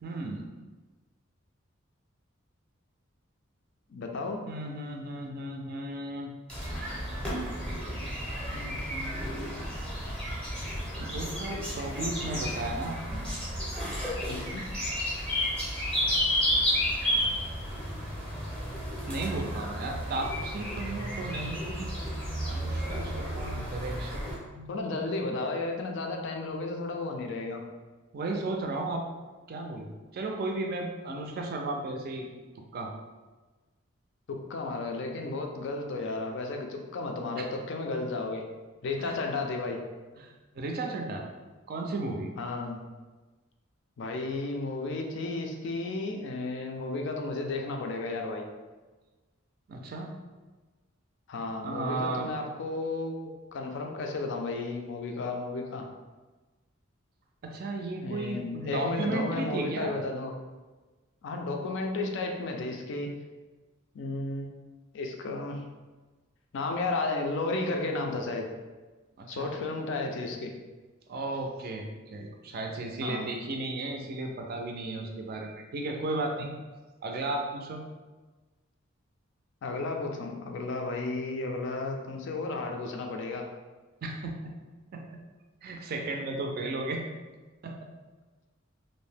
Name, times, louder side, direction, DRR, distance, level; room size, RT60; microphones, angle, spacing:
voice 1, 0.0-0.5 4.5-6.3 8.5-9.6 11.0-13.2 13.8-14.1 19.1-21.9 22.4-25.1 28.1-29.0 29.5-32.3 32.7-32.9 37.4-37.5 39.0-39.2 40.2-41.3 41.7-42.3 49.7-50.1 51.6-52.3 57.4-60.0 65.3-65.6 69.2-69.5 71.1-76.5 77.0-77.8 84.0-84.3 84.9-85.2 85.6-87.0 87.6-87.8, right 2 dB, 50° right, 2 dB, 0.4 m, -35 dB
voice 2, 3.9-4.4 14.3-14.6 24.7-27.6 34.3-38.4 38.8-39.8 42.4-42.8 44.0-48.4 51.3-53.2 53.5-55.9 58.0-60.3 61.2-63.1 63.9-64.5 64.9-65.6 66.5-68.5 69.3-70.5 73.0-73.3 79.6-83.4, left 3 dB, 60° left, 2 dB, 0.4 m, -33 dB
sound 1, 6.5-24.4, equal, 5° left, 0.6 m, -32 dB
2.6 x 2.0 x 3.3 m, 1.3 s
head